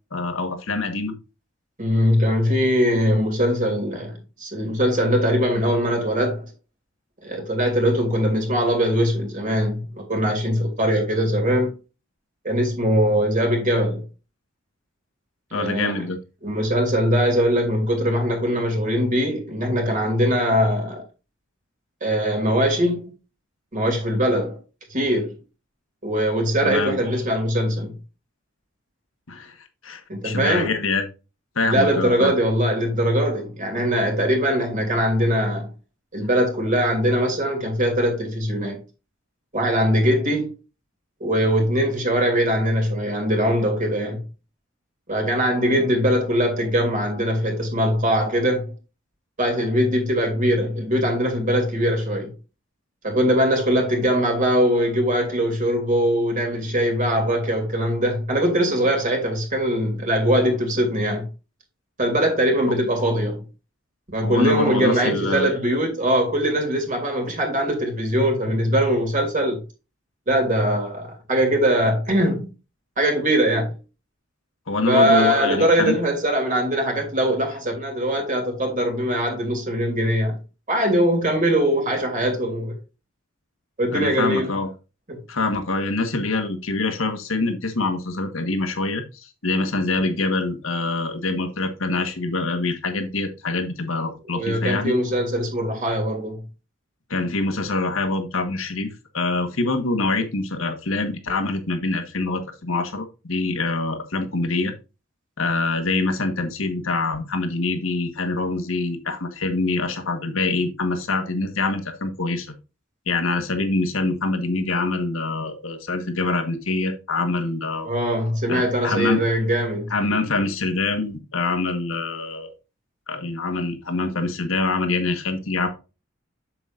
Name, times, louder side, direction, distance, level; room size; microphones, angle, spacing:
voice 1, 0.1-1.1 15.5-16.2 26.6-27.0 29.3-29.5 29.8-31.1 31.5-32.3 64.2-65.5 74.7-75.9 83.9-84.7 85.3-94.9 97.1-104.7 105.4-112.5 113.1-117.9 118.5-119.2 119.9-122.5 123.1-125.7, left 3 dB, 85° left, 1.4 m, -25 dB
voice 2, 1.8-6.5 7.2-11.7 12.4-14.0 15.5-16.1 16.4-21.0 22.0-23.1 23.7-24.6 24.9-25.4 26.0-28.0 30.1-30.8 31.7-35.7 36.1-38.8 39.5-40.5 41.2-44.2 45.1-48.7 49.4-52.3 53.0-61.3 62.0-63.4 64.1-69.6 70.3-72.5 73.0-73.7 74.9-80.4 80.7-82.7 83.8-84.6 85.1-85.2 94.3-96.4 117.8-119.9, equal, 40° right, 2.9 m, -21 dB
7.7 x 7.2 x 2.5 m
head